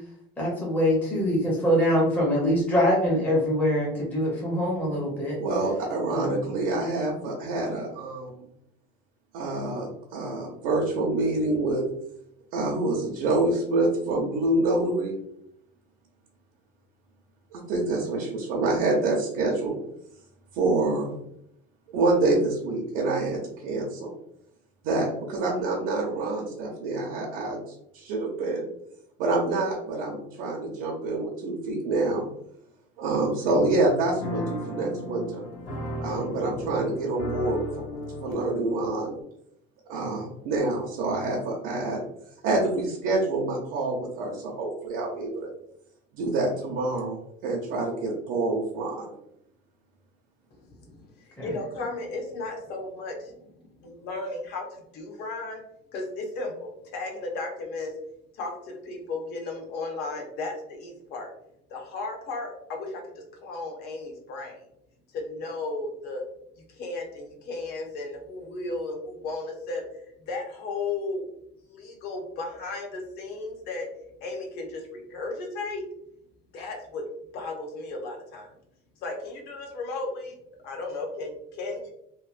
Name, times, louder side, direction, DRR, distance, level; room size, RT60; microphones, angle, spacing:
voice 1, 0.4-5.4 6.1-6.4 51.4-51.5, equal, 10° left, -5 dB, 0.5 m, -24 dB
voice 2, 5.4-8.5 9.3-11.8 12.5-15.2 17.5-19.8 20.5-21.1 21.9-24.1 24.8-27.6 27.9-28.7 29.2-32.2 33.0-35.5 36.0-37.6 38.2-39.1 39.9-42.0 42.4-45.5 46.1-49.1, right 2 dB, 75° right, -2 dB, 0.6 m, -27 dB
sound 1, 33.6-39.2, equal, 80° left, 1.4 m, -36 dB
voice 3, 50.5-53.3 53.8-55.6 55.9-57.9 58.4-61.3 61.7-64.6 65.1-66.2 66.6-69.8 70.2-71.3 71.6-73.9 74.2-75.8 76.5-77.0 77.3-78.6 79.0-80.3 80.6-81.9, left 3 dB, 50° left, 2 dB, 0.7 m, -35 dB
3.0 x 2.1 x 2.4 m, 0.75 s
cardioid pair, 165°, 21 cm